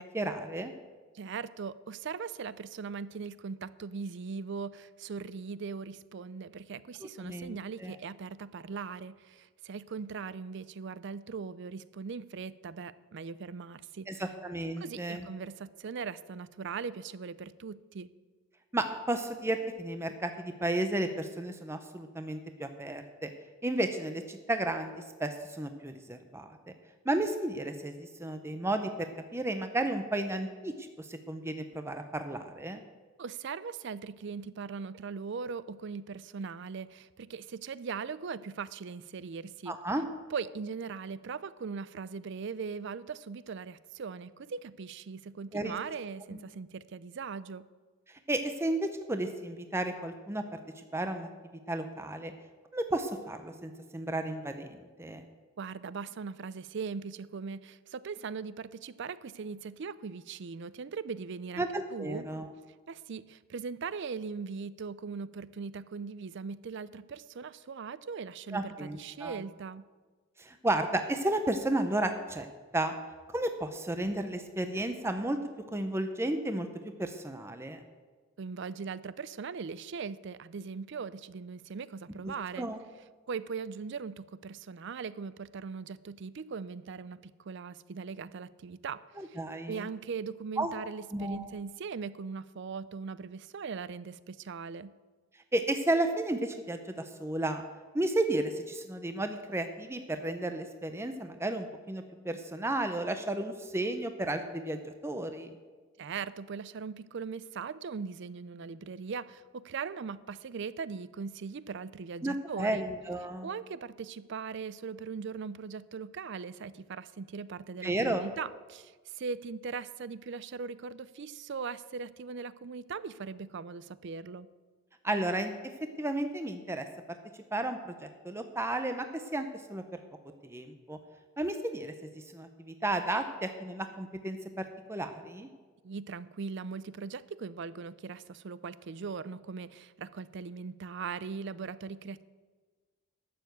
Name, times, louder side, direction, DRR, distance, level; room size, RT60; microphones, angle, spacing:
voice 1, 0.1-0.7 7.0-7.9 14.1-15.3 18.7-23.3 23.6-26.7 27.0-27.9 28.2-30.7 31.0-32.8 39.7-40.0 45.5-45.8 46.3-46.4 48.3-50.4 50.8-51.3 51.7-52.3 52.7-55.2 61.6-62.5 68.5-69.4 70.4-72.5 72.7-72.9 73.3-75.4 75.7-76.7 77.0-77.8 82.2-82.8 89.2-89.9 90.6-90.7 91.1-91.5 95.5-97.6 97.9-105.5 112.2-113.5 117.8-118.2 125.0-125.5 126.0-126.9 127.5-130.0 130.4-131.0 131.4-135.5, right 1 dB, 15° right, 7 dB, 0.7 m, -33 dB
voice 2, 1.1-14.2 14.8-18.1 33.2-39.8 40.3-47.7 55.6-62.3 62.9-69.9 78.4-82.7 83.3-89.4 89.7-94.9 106.0-112.9 113.4-124.5 135.8-142.2, right 5 dB, 65° right, 17 dB, 0.5 m, -40 dB
12.0 x 6.9 x 8.0 m, 1.4 s
head